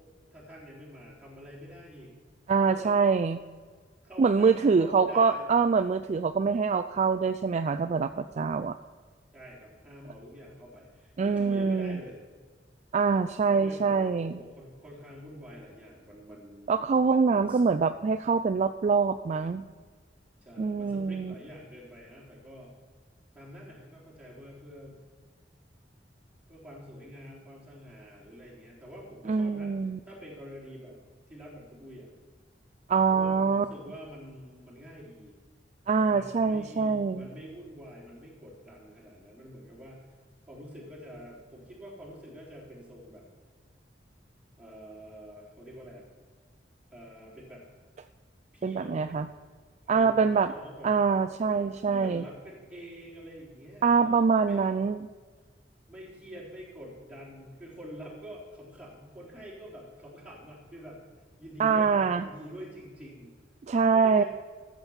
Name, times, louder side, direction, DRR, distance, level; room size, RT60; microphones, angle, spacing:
voice 1, 0.3-2.1 2.7-3.1 4.0-5.5 9.3-12.2 13.4-16.7 17.3-17.6 20.4-22.7 23.3-25.0 26.5-29.7 30.0-31.0 31.3-32.1 33.1-35.4 36.0-40.0 40.5-43.2 44.6-46.1 46.9-47.6 48.5-49.2 49.9-50.9 51.5-54.6 55.9-61.0 61.4-63.3 63.9-64.3, equal, 5° right, -6 dB, 3.8 m, -46 dB
voice 2, 2.5-3.4 4.2-8.8 11.2-12.0 12.9-14.4 16.7-19.6 20.6-21.3 29.3-30.0 32.9-33.6 35.9-37.3 48.6-49.3 49.9-50.5 50.8-52.2 53.8-55.0 61.6-62.3 63.7-64.2, right 5 dB, 40° right, 10 dB, 0.3 m, -24 dB
13.5 x 7.4 x 7.1 m, 1.5 s
head